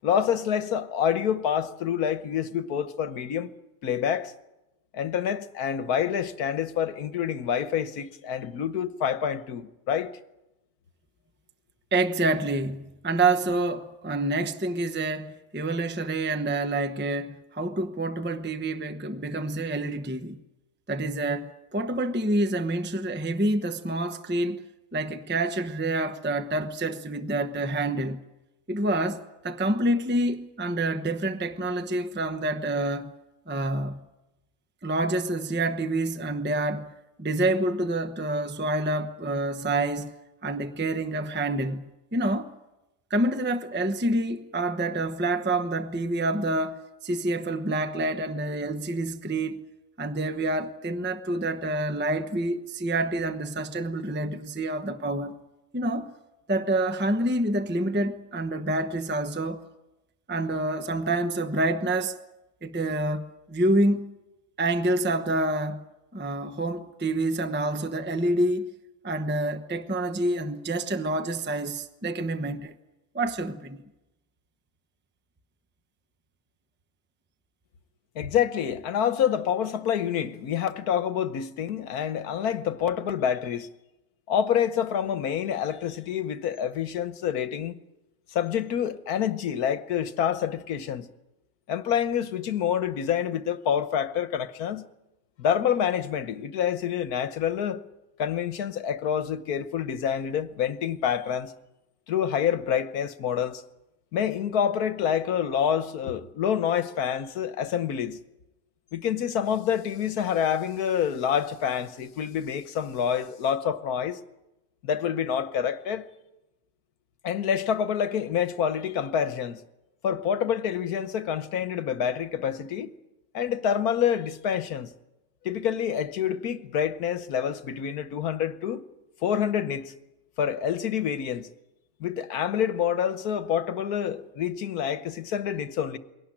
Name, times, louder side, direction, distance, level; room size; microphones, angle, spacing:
voice 1, 0.0-3.5 3.8-4.3 4.9-10.1 78.1-83.7 84.3-87.7 88.3-91.1 91.7-94.9 95.4-97.8 98.2-101.5 102.1-103.6 104.1-108.2 108.9-114.2 114.8-116.1 117.2-119.6 120.0-122.9 123.3-124.9 125.4-128.8 129.2-129.9 130.4-131.5 132.0-136.0, left 8 dB, 75° left, 1.5 m, -27 dB
voice 2, 11.9-20.4 20.9-24.6 24.9-28.2 28.7-33.1 33.5-34.1 34.8-36.9 37.2-40.1 40.4-42.5 43.1-49.6 50.0-55.4 55.7-56.1 56.5-59.6 60.3-62.2 62.6-64.0 64.6-65.8 66.1-68.7 69.0-72.7 73.1-73.8, right 2 dB, 10° right, 0.8 m, -27 dB
23.0 x 18.0 x 9.9 m
omnidirectional pair, 1.6 m